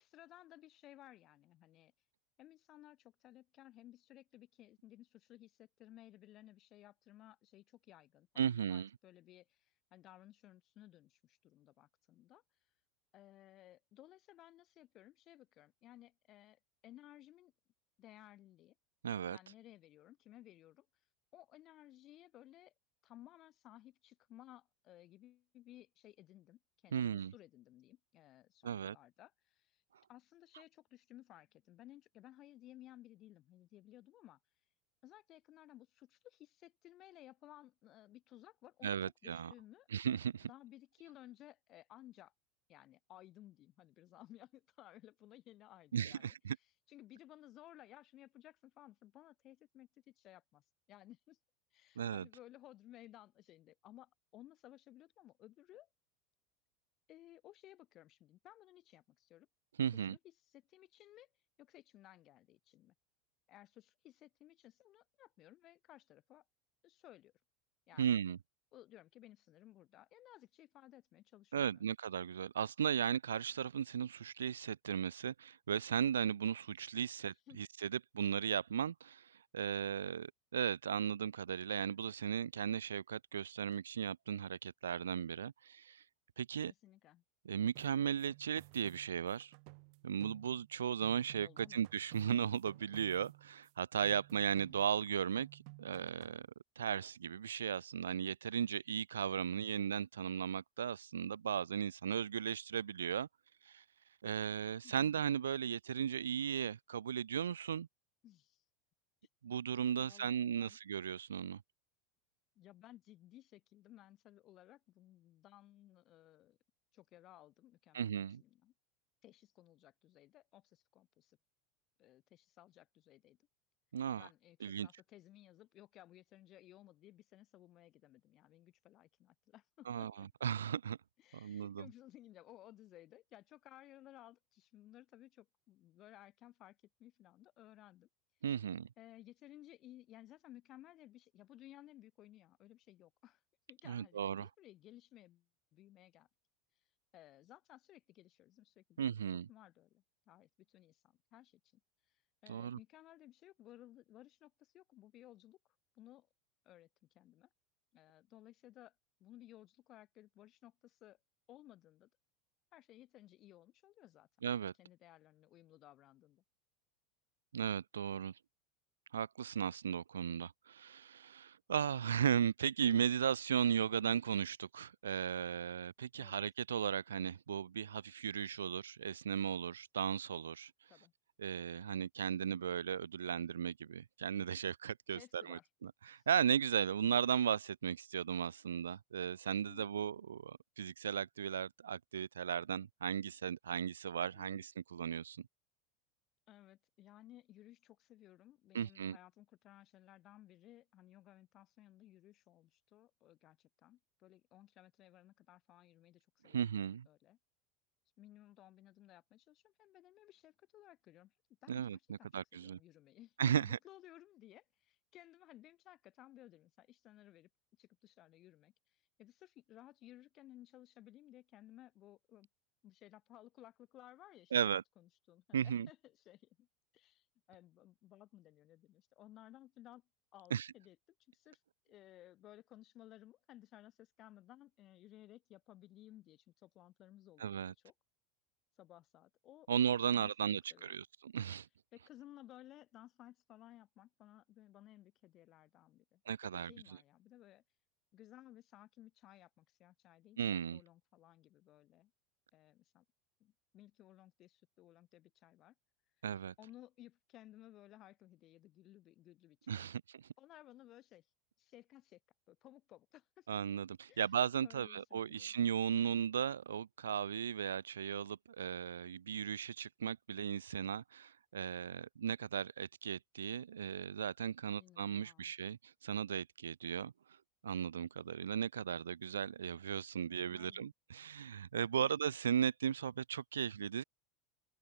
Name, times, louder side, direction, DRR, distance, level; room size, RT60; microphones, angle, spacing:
voice 1, 0.0-1.9 2.4-12.4 13.1-17.5 18.0-18.7 19.3-20.9 21.3-22.7 23.0-29.8 30.1-34.4 35.0-39.0 39.2-39.9 40.4-42.3 42.7-46.4 46.9-50.6 50.9-51.4 51.7-55.9 57.1-59.5 60.1-61.3 61.6-62.9 63.5-66.4 66.8-67.3 67.9-68.2 68.7-71.8 77.5-77.6 86.6-87.2 91.4-91.8 94.7-94.8 99.5-99.8 104.8-105.2 108.2-108.6 109.9-110.8 112.6-116.6 116.9-118.7 119.2-121.4 122.0-123.4 124.1-130.3 131.2-138.1 139.0-143.4 143.7-145.5 145.7-146.3 147.1-149.1 149.5-151.6 152.4-155.6 156.0-156.3 156.7-156.9 157.2-157.5 157.9-158.9 159.2-161.2 161.5-162.1 162.7-164.3 164.8-166.4 176.2-176.4 180.9-181.1 185.2-185.7 186.2-186.3 189.6-189.9 194.4-194.7 196.5-206.6 207.1-207.4 208.2-211.3 211.6-217.5 217.8-218.7 219.2-222.5 222.8-226.7 226.9-230.0 230.3-231.0 231.3-231.6 231.9-237.9 238.8-240.3 240.7-241.0 241.9-246.2 246.5-247.6 248.1-252.1 252.5-253.1 253.4-255.7 256.6-259.9 260.4-261.2 261.6-262.2 262.5-263.5 264.1-264.3 264.6-265.5 274.8-275.5 280.3-280.9 282.0-282.1, left 14 dB, 45° left, 3.3 m, -59 dB
voice 2, 8.4-8.9 19.0-19.4 26.9-27.3 28.6-29.0 38.8-39.5 39.9-40.5 45.9-46.6 52.0-52.3 59.8-60.2 68.0-68.4 71.5-79.3 79.5-86.0 86.4-86.7 87.5-89.5 90.0-95.5 95.8-96.5 96.8-103.3 103.7-103.8 104.2-107.9 109.4-111.6 117.9-118.4 123.9-124.3 124.6-124.9 129.9-131.0 131.3-131.9 138.4-138.9 143.9-144.5 149.0-149.5 152.5-152.8 164.4-164.7 167.5-168.3 169.1-180.7 181.4-195.4 198.7-199.2 206.5-207.1 211.7-212.8 213.4-213.8 224.5-224.8 225.5-225.9 230.5-230.7 237.4-237.7 239.7-241.7 246.3-246.7 250.4-250.8 256.2-256.5 259.7-260.2 263.5-277.1 277.6-284.0, right 8 dB, 80° right, 0.4 m, -36 dB
sound 1, 87.8-90.8 91.0-93.7 94.0-95.1 95.4-96.5, right 40 dB or more, 60° right, 3.5 m, -57 dB
open air
hypercardioid pair, 85°, 0 cm